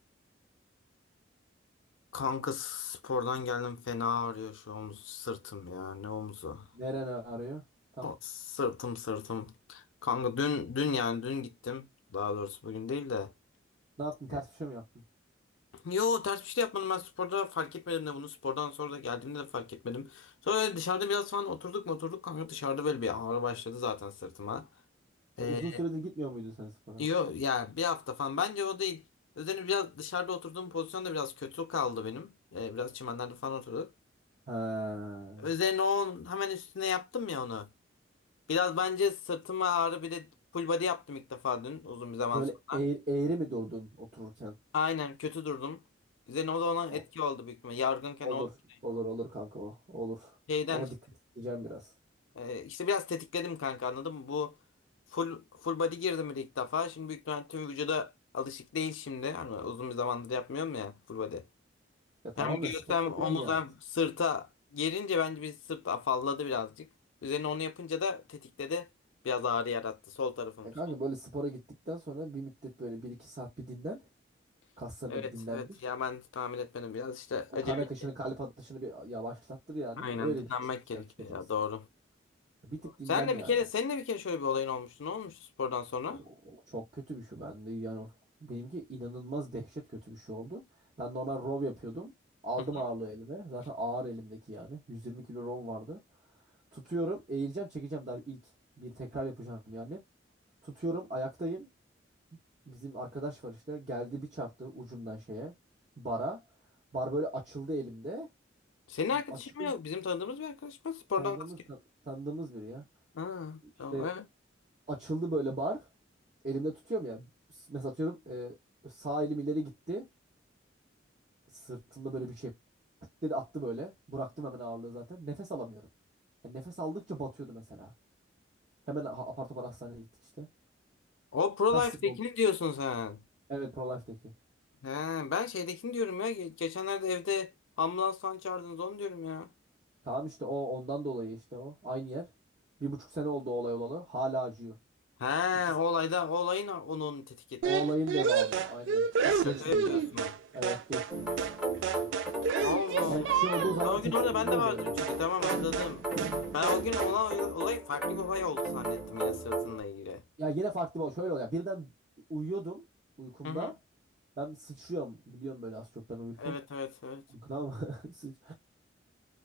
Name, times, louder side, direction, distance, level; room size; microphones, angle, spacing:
voice 1, 2.1-6.6 8.0-13.3 14.3-14.4 15.8-24.7 25.4-25.7 27.0-29.0 29.4-33.9 35.4-37.7 38.5-40.3 40.5-42.8 44.7-45.8 46.3-48.4 50.5-50.9 52.4-54.5 55.1-61.4 62.4-64.5 64.7-66.9 67.2-68.9 69.2-70.7 75.1-77.8 80.0-81.9 83.1-86.2 92.6-92.8 108.9-111.4 113.1-114.3 131.3-133.2 134.8-137.5 137.8-139.5 145.2-147.6 149.3-150.4 152.6-153.3 153.8-156.0 156.5-160.2 163.4-163.7 166.4-167.2, left 6 dB, 85° left, 0.4 m, -33 dB
voice 2, 6.7-7.6 8.0-8.1 14.0-14.8 25.4-27.0 34.5-35.5 42.3-44.5 46.9-47.0 48.2-48.5 48.8-50.3 50.7-50.9 51.4-51.9 62.2-63.6 70.6-74.0 74.8-75.7 77.6-80.5 80.9-81.0 82.6-83.5 86.4-88.1 88.4-90.6 91.0-92.1 92.4-96.0 96.7-98.4 98.8-100.0 100.6-101.7 102.7-105.5 106.0-106.4 106.9-108.3 109.6-109.7 111.2-111.8 112.1-112.8 113.9-114.1 114.9-115.9 116.4-117.3 117.7-118.5 118.8-120.1 121.6-122.5 123.2-125.8 126.4-127.9 128.9-130.1 130.4-130.5 131.7-132.2 133.5-134.2 140.0-142.3 142.8-144.8 147.6-149.0 149.4-150.0 150.5-151.3 153.0-154.9 160.4-161.9 162.3-162.8 163.2-163.7 164.4-166.5 167.3-168.5, right 1 dB, 40° right, 0.7 m, -37 dB
sound 1, 147.6-150.4 150.6-151.1 151.4-151.6 151.8-153.9 155.0-155.2 155.4-155.9 156.2-156.4 156.6-157.1, right 6 dB, 80° right, 0.3 m, -30 dB
Glass Car, 151.1-159.8, right 2 dB, 5° right, 0.7 m, -35 dB
2.3 x 2.3 x 2.3 m
head